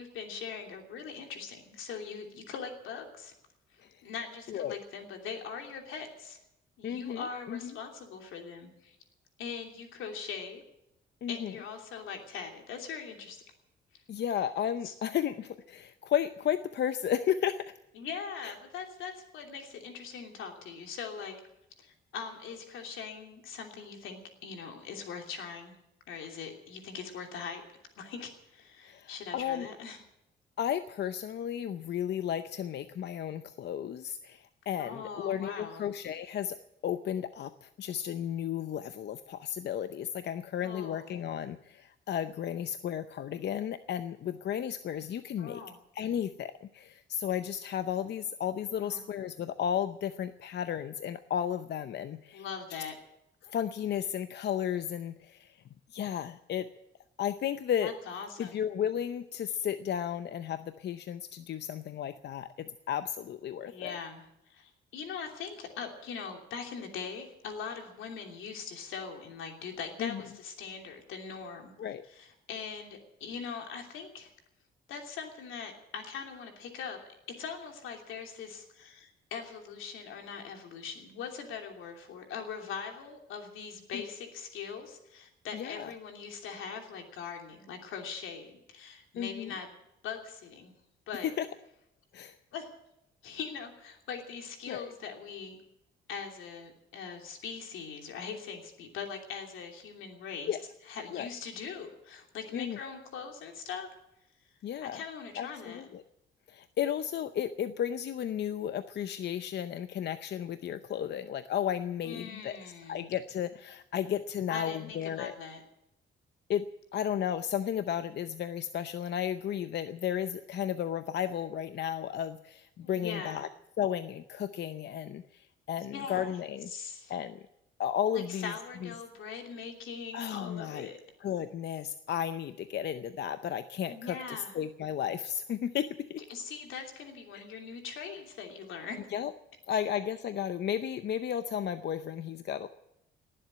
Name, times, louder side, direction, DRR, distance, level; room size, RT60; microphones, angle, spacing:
voice 1, 0.0-3.3 3.7-6.4 6.8-9.0 9.4-10.6 11.3-13.4 14.8-14.9 17.9-21.4 21.8-25.8 26.1-27.6 27.9-30.0 34.8-35.9 40.6-41.3 45.4-45.8 48.8-49.0 52.3-53.0 57.8-58.6 63.7-71.7 72.1-74.3 74.9-77.0 77.3-90.8 91.1-91.3 92.5-92.7 93.2-95.6 96.1-100.6 100.9-103.9 104.8-105.9 112.0-113.1 114.5-115.6 122.8-123.4 125.8-126.4 126.7-127.1 128.1-131.0 133.9-134.5 136.3-139.0, left 6 dB, 85° left, 3 dB, 2.9 m, -41 dB
voice 2, 4.5-4.8 6.8-7.7 11.2-11.5 14.1-17.7 18.4-18.5 28.8-29.7 30.6-36.6 36.8-45.6 45.9-52.4 53.4-55.6 55.9-56.7 57.2-57.9 58.4-64.0 70.0-70.2 71.8-72.0 83.9-84.0 85.5-85.9 89.2-89.5 91.2-91.5 92.1-92.4 94.7-94.9 100.5-100.6 101.1-101.3 102.5-102.8 104.6-105.0 105.4-106.0 106.5-115.4 116.5-116.6 116.9-123.5 123.8-126.7 127.1-127.4 127.8-128.5 128.8-128.9 130.1-130.9 131.2-136.2 137.3-137.4 139.1-139.3 139.7-142.7, left 9 dB, 60° left, 11 dB, 0.7 m, -33 dB
18.5 x 7.8 x 9.9 m, 0.83 s
cardioid pair, 90°, 20 cm